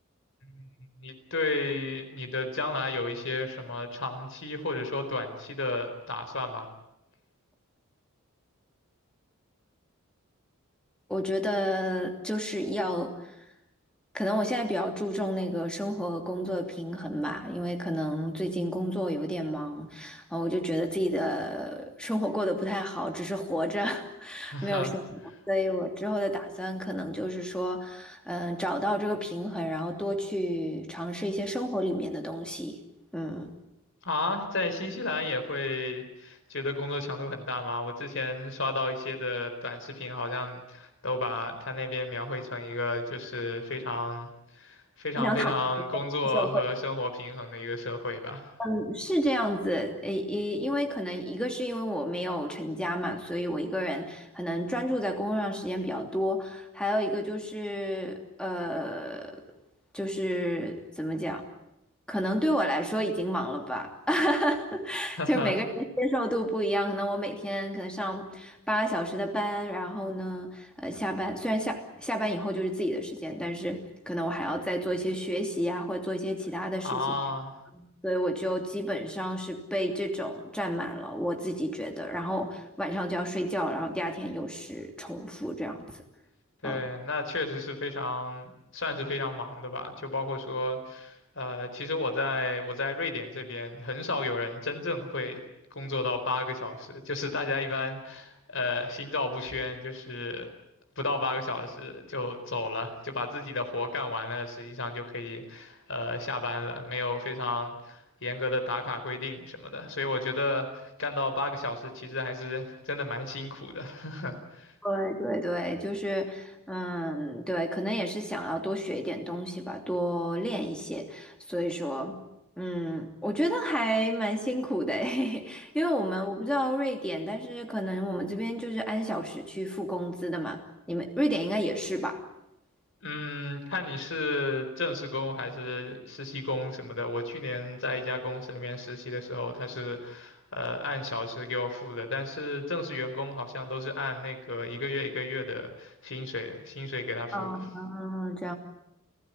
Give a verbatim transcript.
你对你的将来有一些什么长期或者说短期的打算吗？我觉得就是要，可能我现在比较注重那个生活和工作的平衡吧，因为可能最近工作有点忙，啊，我就觉得自己的生活过得不太好，只是活着，没有生活，所以我之后的打算可能就是说，嗯，找到这个平衡，然后多去尝试一些生活里面的东西，嗯。啊，在新西兰也会觉得工作强度很大吗？我之前刷到一些的短视频，好像都把他那边描绘成一个就是非常非常非非常躺平常工的社会。作和生活平衡的一个社会吧。嗯，是这样子，诶，因因为可能一个是因为我没有成家嘛，所以我一个人可能专注在工作上时间比较多，还有一个就是呃，就是怎么讲，可能对我来说已经忙了吧，就是每个人接受度不一样，可能我每天可能上八个小时的班，然后呢，呃，下班虽然下下班以后就是自己的时间，但是可能我还要再做一些学习呀，或者做一些其他的事情。啊，所以我就基本上是被这种占满了，我自己觉得，然后晚上就要睡觉，然后第二天又是重复这样子。嗯，对，那确实是非常，算是非常忙的吧。就包括说，呃，其实我在我在瑞典这边，很少有人真正会工作到八个小时，就是大家一般，呃，心照不宣，就是不到八个小时就走了，就把自己的活干完了，实际上就可以，呃，下班了，没有非常严格的打卡规定什么的。所以我觉得干到八个小时，其实还是真的蛮辛苦的。对对对，就是，嗯，对，可能也是想要多学一点东西吧，多练一些，所以说，嗯，我觉得还蛮辛苦的诶，因为我们我不知道瑞典，但是可能我们这边就是按小时去付工资的嘛，你们瑞典应该也是吧？嗯，看你是正式工还是实习工什么的。我去年在一家公司里面实习的时候，他是呃按小时给我付的，但是正式员工好像都是按那个一个月一个月的薪水薪水给他付。嗯，这样。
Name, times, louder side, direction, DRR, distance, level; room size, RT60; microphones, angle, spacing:
voice 1, 1.0-6.7 24.4-24.9 34.0-44.3 44.5-48.5 65.2-65.6 76.8-77.5 86.6-95.4 95.7-100.5 101.0-114.7 133.0-147.5, left 2 dB, 60° left, 8 dB, 4.4 m, -32 dB
voice 2, 11.1-13.3 14.1-32.8 33.1-33.5 45.2-45.6 46.3-46.6 48.6-59.4 59.9-61.4 62.1-77.2 77.7-86.0 86.6-86.8 114.8-122.2 122.6-130.6 130.9-132.2 147.3-148.5, equal, 5° left, 4 dB, 2.9 m, -31 dB
30.0 x 15.5 x 9.9 m, 0.84 s
head